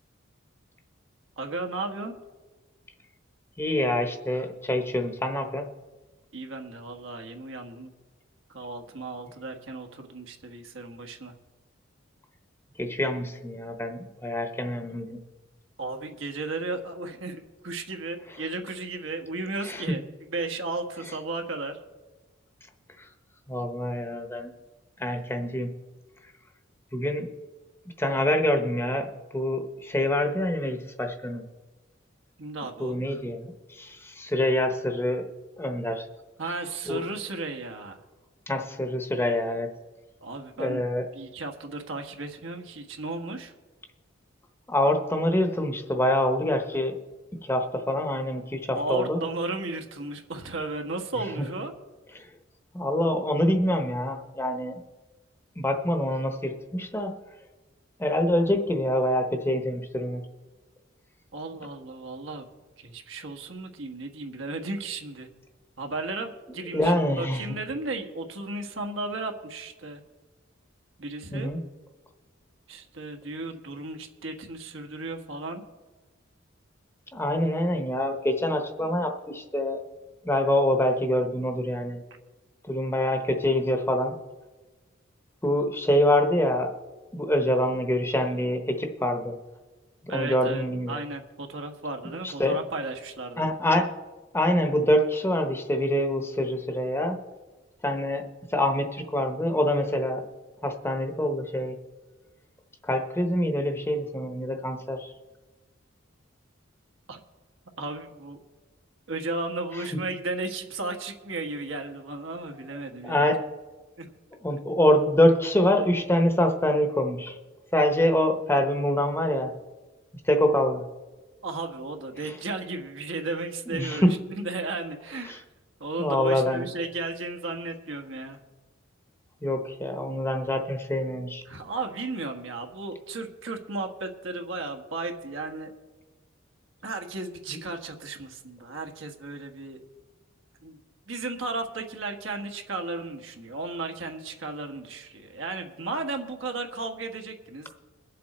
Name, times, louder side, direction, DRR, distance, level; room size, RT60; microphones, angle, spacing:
voice 1, 1.4-2.1 6.3-7.9 8.5-11.3 15.8-20.0 20.3-21.8 32.4-33.0 36.4-38.0 40.2-40.8 41.1-43.5 48.7-51.7 61.3-62.5 62.8-65.3 65.8-70.0 71.0-71.5 72.7-75.6 90.1-93.5 107.1-107.2 107.8-108.4 109.1-113.3 114.0-114.1 121.4-125.4 125.8-128.4 131.4-135.7 136.8-139.8 140.6-140.8 141.1-147.7, right 3 dB, 80° right, 4 dB, 1.5 m, -34 dB
voice 2, 3.6-5.7 12.8-15.2 19.6-20.0 23.5-24.5 25.0-25.8 26.9-27.3 28.0-31.4 32.8-35.3 35.6-36.1 36.9-37.0 38.5-39.7 40.6-41.1 44.7-47.0 47.4-49.2 51.4-51.5 52.1-52.2 52.7-54.8 55.6-57.2 58.0-60.2 66.7-67.4 71.3-71.6 77.1-79.8 80.2-82.1 82.6-84.2 85.4-86.7 87.1-89.4 90.0-91.0 92.2-92.6 93.4-93.9 94.3-97.2 97.8-100.2 100.6-101.8 102.8-105.1 109.9-110.0 113.0-113.4 114.4-117.4 117.7-119.5 120.3-120.9 123.7-124.2 125.3-125.4 126.0-126.7 129.4-131.4 137.5-137.6, left 1 dB, 10° left, 5 dB, 0.9 m, -25 dB
22.0 x 7.5 x 4.2 m, 1.3 s
head